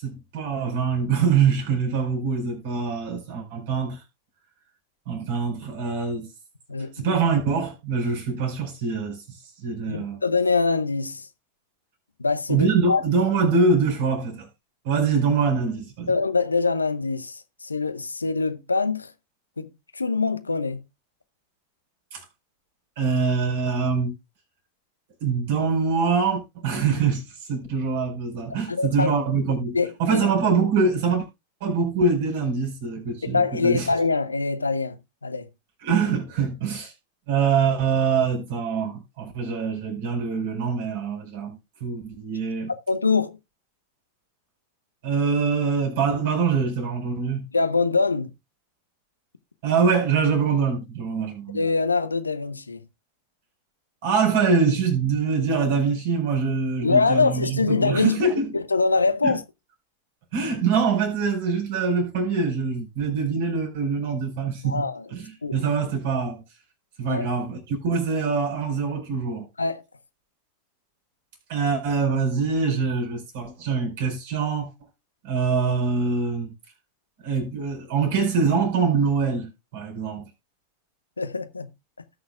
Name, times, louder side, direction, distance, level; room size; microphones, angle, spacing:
voice 1, 0.0-4.0 5.1-6.3 6.9-9.2 9.6-10.2 12.5-14.5 14.8-16.1 22.1-22.2 23.0-24.1 25.2-27.2 27.5-31.3 31.6-33.9 35.8-36.9 37.3-42.7 45.0-47.4 49.6-51.6 54.0-58.5 59.2-59.4 60.3-64.8 65.1-66.4 67.0-69.4 71.5-74.7 75.2-76.5 77.2-80.2, right 5 dB, 50° right, 4.8 m, -24 dB
voice 2, 6.7-7.2 9.9-11.3 12.2-13.0 16.1-19.1 19.6-20.8 28.7-29.1 29.7-30.2 33.2-35.4 42.9-43.4 47.5-48.3 51.5-52.8 56.8-58.3 58.5-59.4 64.6-65.1 65.4-65.6 67.0-67.2 69.6-69.8 81.2-81.7, left 4 dB, 80° left, 0.8 m, -24 dB
19.0 x 6.4 x 2.4 m
figure-of-eight pair, 90°, 0 cm